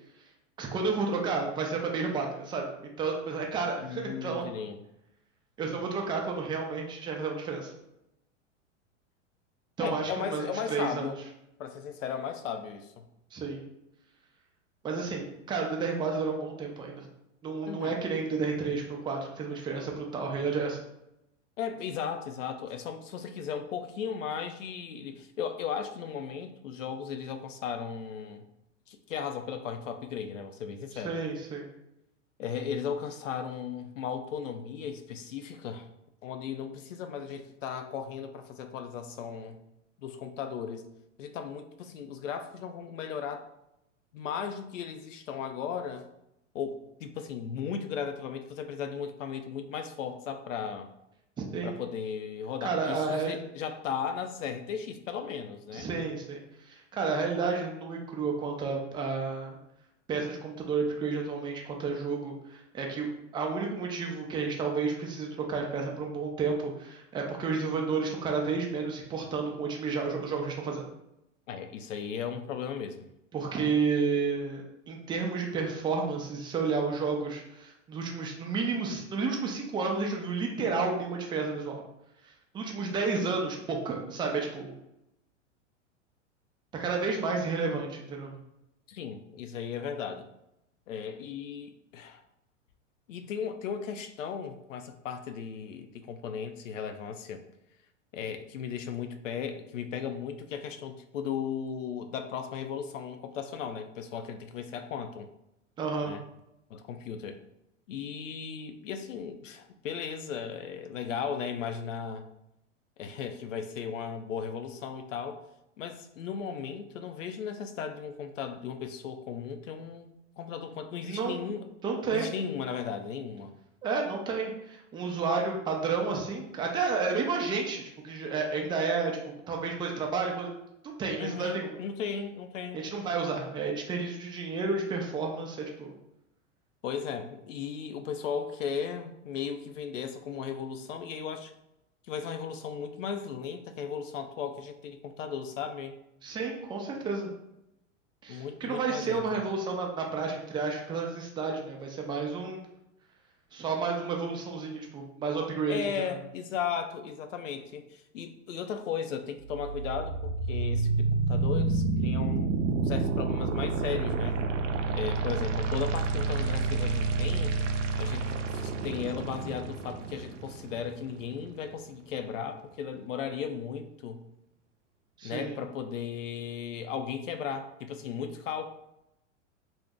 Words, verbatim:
Quando eu for trocar, vai ser pra mesma bota, sabe? Então, mas é cara. Hum, Então, entendi. eu só vou trocar quando realmente tiver fazendo diferença. Então, É, acho é o que mais, mais é o uns mais três sábio. anos. Pra ser sincero, é o mais sábio isso. Sim. Mas assim, cara, o D D R quatro durou um bom tempo ainda. Não, não é Uhum. que nem o D D R três pro quatro que fez uma diferença brutal. A realidade é essa. É, exato, exato. É só se você quiser um pouquinho mais de. Eu, eu acho que no momento os jogos eles alcançaram. Que que é a razão pela qual a gente faz upgrade, né? Vou ser bem sincero. Sei, sei. É, eles alcançaram uma autonomia específica onde não precisa mais a gente estar correndo para fazer atualização dos computadores. A gente tá muito, tipo assim, os gráficos não vão melhorar mais do que eles estão agora, ou tipo assim, muito gradativamente, você vai precisar de um equipamento muito mais forte, sabe, para para Sei. poder rodar. Cara, Isso a, você já tá nas R T X, pelo menos, né? sei, sei. Cara, a realidade nua e crua quanto a, a peça de computador upgrade atualmente, quanto a jogo, é que o único motivo que a gente talvez precise trocar de peça por um bom tempo é porque os desenvolvedores estão cada vez menos se importando com otimizar os jogos que eles estão fazendo. É, isso aí é um problema mesmo. Porque em termos de performance, se você olhar os jogos dos últimos, no mínimo, nos últimos cinco anos, a gente viu literal nenhuma diferença visual. Nos últimos dez anos, pouca, sabe? É tipo, tá cada vez mais irrelevante, entendeu? Sim, isso aí é verdade. É, e e tem, um- tem uma questão com essa parte de, de componentes e relevância é, que me deixa muito pé, que me pega muito, que é a questão tipo do, da próxima revolução computacional, né? Que o pessoal acredita que vai ser a Quantum, né? Aham. Quantum Computer. E, e assim, beleza, é legal, né? Imaginar é, que vai ser uma boa revolução e tal, mas no momento eu não vejo necessidade de um computador, de uma pessoa comum ter um computador quântico. Não existe Não, nenhum, não não existe tem. nenhuma, na verdade, nenhuma. É, não tem um usuário padrão assim. Até é mesmo a gente, tipo, que é- ainda é, tipo, talvez depois de trabalho, coisa- não tem necessidade Uhum. nenhuma. Não tem, não A gente tem. não vai usar. É desperdício de dinheiro, de performance, é tipo. Pois é, e o pessoal quer meio que vender essa como uma revolução, e aí eu acho que vai ser uma revolução muito mais lenta que a revolução atual que a gente tem de computador, sabe? Sim, com certeza. Muito, Porque não muito vai mais ser uma lenta. revolução na, na prática, entre aspas, pela necessidade, né? Vai ser mais um. Só mais uma evoluçãozinha, tipo, mais um upgrade, entendeu? É, exato, exatamente. E, e outra coisa, tem que tomar cuidado porque esse tipo de computador eles criam certos problemas mais sérios, né? É, por exemplo, toda a parte criptográfica que a gente tem, a gente tem ela baseada no fato que a gente considera que ninguém vai conseguir quebrar porque ela demoraria muito, né, para Sim. poder alguém quebrar. Tipo assim, muitos cálculos.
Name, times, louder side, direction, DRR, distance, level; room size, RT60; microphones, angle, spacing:
voice 1, 0.6-4.5 5.6-7.7 9.8-11.1 13.3-13.6 14.8-17.0 17.4-20.8 30.9-31.7 51.4-51.8 52.6-53.4 55.7-59.6 60.1-63.1 63.3-70.8 73.3-81.8 82.5-84.7 86.7-88.3 105.8-106.1 121.0-121.4 121.8-122.3 123.8-130.5 130.8-131.7 132.7-135.9 146.2-147.3 148.2-152.6 153.5-156.1 175.2-175.6, right 4 dB, 15° right, 1 dB, 0.4 m, -31 dB
voice 2, 3.8-4.8 9.8-11.2 11.6-13.1 17.7-18.0 21.6-28.5 28.9-31.2 32.4-35.9 36.2-39.6 40.0-40.9 41.2-43.5 44.1-46.0 46.5-50.9 51.6-55.9 71.5-73.1 88.9-90.3 90.9-92.2 93.1-97.4 98.1-105.3 106.0-106.2 106.7-107.4 107.9-112.2 113.0-115.4 115.8-120.1 120.4-121.7 122.1-123.5 131.2-132.8 136.8-141.5 142.1-145.9 148.3-149.4 155.7-162.5 162.8-164.4 164.9-167.6 168.0-174.2 175.2-178.7, left 7 dB, 80° left, 7 dB, 0.5 m, -36 dB
sound 1, 159.4-171.4, right 3 dB, 80° right, 0.5 m, -29 dB
2.5 x 2.1 x 3.5 m, 0.83 s
hypercardioid pair, 105°, 37 cm